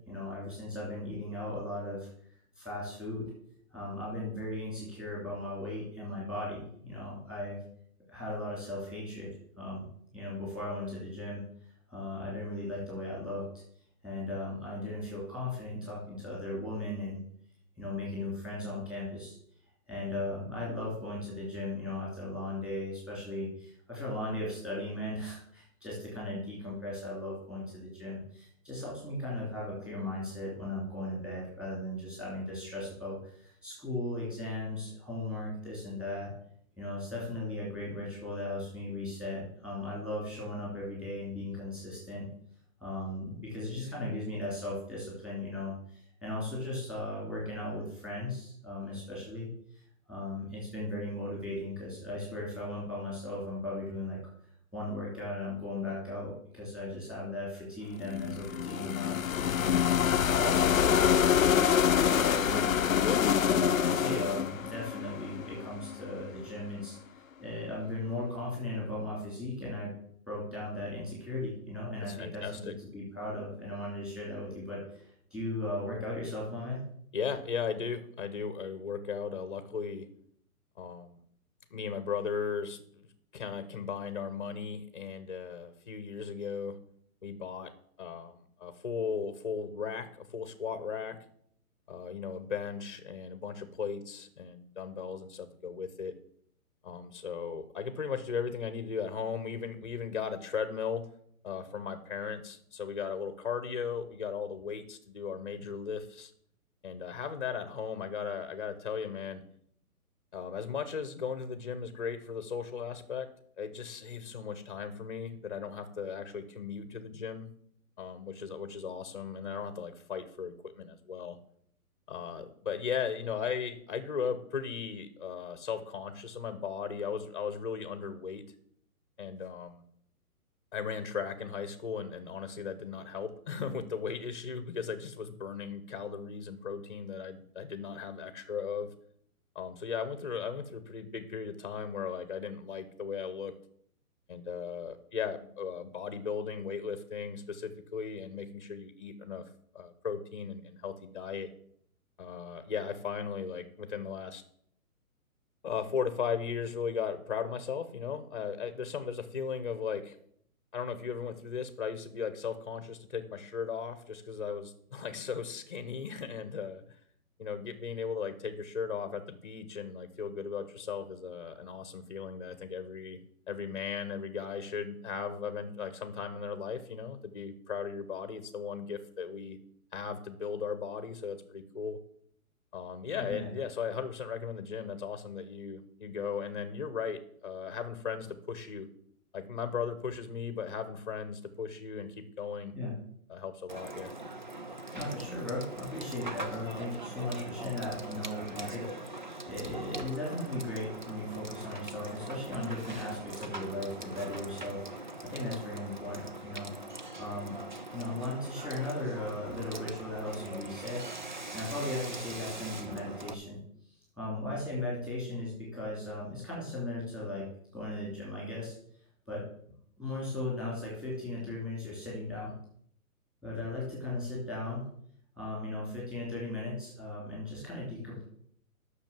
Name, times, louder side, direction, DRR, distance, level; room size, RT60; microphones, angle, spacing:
voice 1, 0.1-2.1 2.6-3.3 3.7-7.6 8.1-9.3 9.6-9.9 10.1-11.4 11.9-13.5 14.0-17.2 17.8-19.4 19.9-36.3 36.8-42.3 42.8-49.5 50.1-54.2 54.7-59.1 59.6-62.9 63.4-67.0 67.4-69.9 70.3-75.0 75.3-76.8 183.1-183.5 192.7-192.9 194.9-206.7 207.2-207.6 207.9-211.0 211.5-213.6 214.2-217.5 217.7-218.7 219.3-219.4 220.0-222.5 223.4-224.9 225.4-228.2, left 2 dB, ahead, -5 dB, 2.8 m, -37 dB
sound 1, 58.0-66.0, left 9 dB, 60° left, 0.7 m, -26 dB
voice 2, 72.1-72.7 77.1-80.1 80.8-81.2 81.7-86.8 87.2-87.7 88.0-91.2 91.9-96.1 96.8-101.0 101.4-106.3 106.8-109.4 110.3-113.3 113.6-117.5 118.0-121.4 122.1-128.4 129.2-129.8 130.7-138.9 139.5-143.5 144.3-149.5 149.7-151.5 152.2-154.4 155.6-160.2 160.7-166.8 167.4-173.2 173.5-179.6 179.9-182.0 182.7-188.9 189.3-192.7 193.3-194.1, left 6 dB, 35° left, 10 dB, 1.0 m, -37 dB
Water / Water tap faucet / Sink (filling or washing), 193.7-213.3, right 2 dB, 35° right, 0.6 m, -42 dB
10.5 x 6.4 x 7.4 m, 0.65 s
hypercardioid pair, 175°, 45 cm